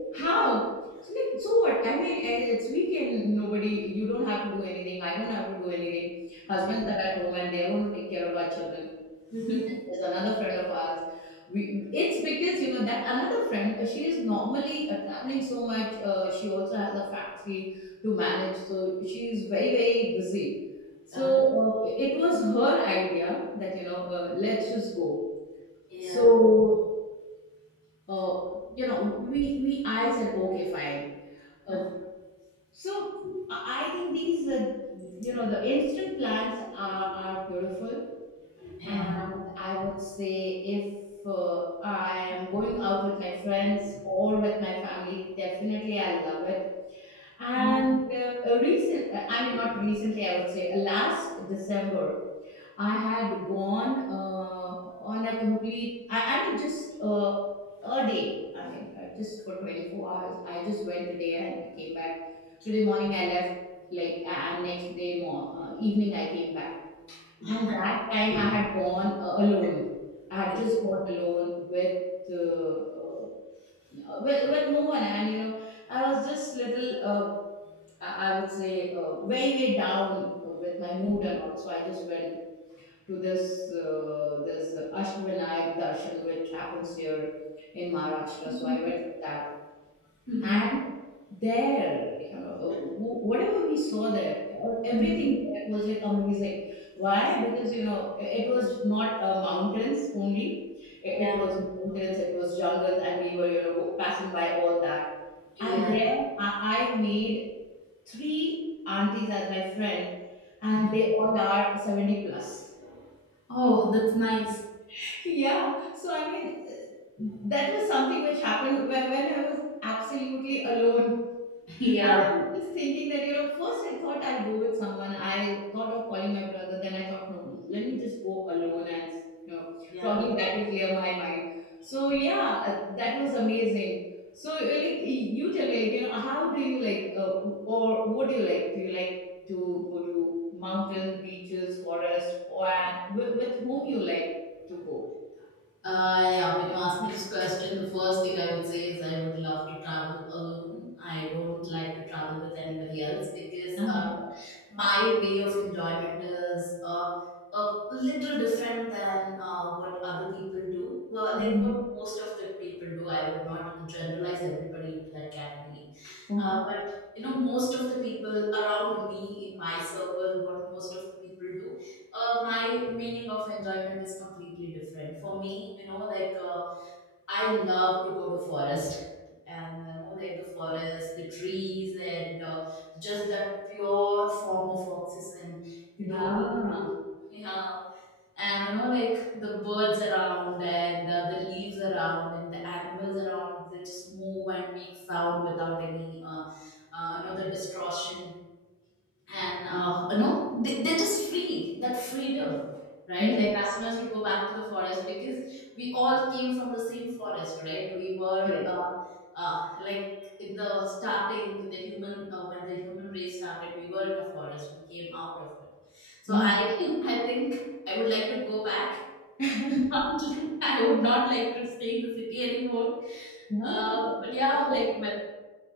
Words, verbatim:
How? It's like, so what? I mean, eh, it's weekend. Nobody, you don't have to do anything. I don't have to do anything. Husbands are at home and they're going to take care of our children. There's another friend of ours. We, it's because, you know, that another friend, uh, she is normally uh, traveling so much. Uh, she also has a factory to manage. So she is very, very busy. Uh, So uh, it was her idea that, you know, uh, let's just go. yeah. So uh, you know, we we I said okay, fine. Uh, so I I think these, uh, you know, the instant plans are are beautiful, Yeah. and I would say if uh, I am going out with my friends or with my family, definitely I love it. And uh, uh, recent, uh, I mean not recently, I would say uh, last December, I had gone uh, on a complete, I, I mean, just uh, a day. I mean, uh, just for twenty-four hours. I just went today and came back. Today morning I left, like, and next day mo- uh, evening I came back. And that time I had gone uh, alone. I had just gone alone with uh, uh, with, with no one, and you know, I was just little. Uh, I I would say uh, very very down with my mood and all. So I just went to this uh, this Ashtavinayak darshan which happens here in Maharashtra. So I went for that, and there, you know, wh- whatever we saw there, everything there was like amazing. Why? Because you know, it was not uh, mountains only. It, it was mountains, it was jungles, and we were, you know, go- passing by all that. And Yeah. there I, I made three aunties as my friend, and they all are seventy plus. Oh, that's nice. Yeah, so I mean, uh, that was something which happened when, when I was absolutely alone. I Yeah. was just thinking that, you know, first I thought I'll go with someone. I thought of calling my brother. Then I thought, no, let me just go alone and, you know, Yeah. probably that will clear my mind. So, yeah, uh, that was amazing. So, uh, like, y- you tell me, like, you know, how do you like, uh, or what do you like? Do you like to go to mountains, beaches, forest, or and with, with whom you like to go? Uh, yeah, when you ask me this question, the first thing I would say is I would love to travel alone. I don't like to travel with anybody else because uh, Uh-huh. my way of enjoyment is uh, a little different than uh, what other people do. Well, like what Mhm. most of the people do. I would not generalize everybody into that category. Uh, Uh-huh. but you know, most of the people around me in my circle, what most of the people do, uh, my meaning of enjoyment is completely different. For me, you know, like uh, I love to go to forest, and you know, like the forest, the trees, and uh, just that pure form of oxygen. You know, Yeah. yeah, and you know, like the birds around and uh, the leaves around and the animals around, they just move and make sound without any, uh, uh, you know, the distortion. And uh, you know, they, they're just free, that freedom, right? Like as soon as you go back to the forest, because we all came from the same forest, right? We were Correct. uh, uh, like in the starting, the human uh, when the human race started, we were in a forest, we came out of it. So i Mhm. i think I would like to go back. I would not like to stay in the city anymore. uh, Yeah, but yeah, like, exactly.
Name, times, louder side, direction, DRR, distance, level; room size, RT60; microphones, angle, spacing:
voice 1, 0.1-0.7 1.1-8.9 9.9-20.6 21.1-25.2 26.0-26.9 28.1-31.1 31.7-31.9 32.7-33.1 33.5-38.1 38.9-40.9 41.2-46.6 46.9-52.2 52.4-57.4 57.8-62.2 62.6-63.5 63.9-66.7 67.5-69.9 70.3-72.0 72.3-73.3 73.9-77.4 78.0-82.4 83.1-87.3 87.7-89.5 90.4-90.8 91.4-105.1 105.6-107.4 108.1-110.1 110.6-112.6 114.9-116.9 117.2-121.2 121.7-129.1 129.5-129.7 130.0-131.5 131.8-134.0 134.3-139.1 139.5-144.3 144.7-145.0 153.8-154.1 161.4-161.8 166.3-166.6 186.0-186.9 203.2-203.5 208.4-208.7 216.3-216.6 219.4-219.8 223.5-224.0 224.7-224.8, left 1 dB, 35° left, -8 dB, 0.5 m, -29 dB
voice 2, 9.3-9.8 21.1-21.3 25.9-26.3 31.7-31.8 33.2-34.1 35.0-35.1 36.8-37.2 38.6-39.3 43.6-43.7 47.5-47.8 49.5-49.6 57.8-57.9 62.6-62.7 67.1-67.8 68.3-68.4 70.6-70.7 81.0-81.2 88.4-88.8 90.3-90.7 94.2-94.3 94.9-95.3 98.5-98.6 101.0-101.5 105.6-106.0 110.7-110.9 112.7-113.1 113.5-114.6 117.2-117.4 121.7-122.3 129.9-130.2 144.7-144.8 145.8-157.2 157.5-176.9 177.3-179.1 179.5-187.0 187.3-187.8 188.4-198.3 199.3-202.8 203.1-209.0 209.3-215.5 215.9-219.0 219.7-225.1, equal, 55° left, -4 dB, 0.9 m, -31 dB
3.6 x 2.2 x 2.5 m, 1.2 s
head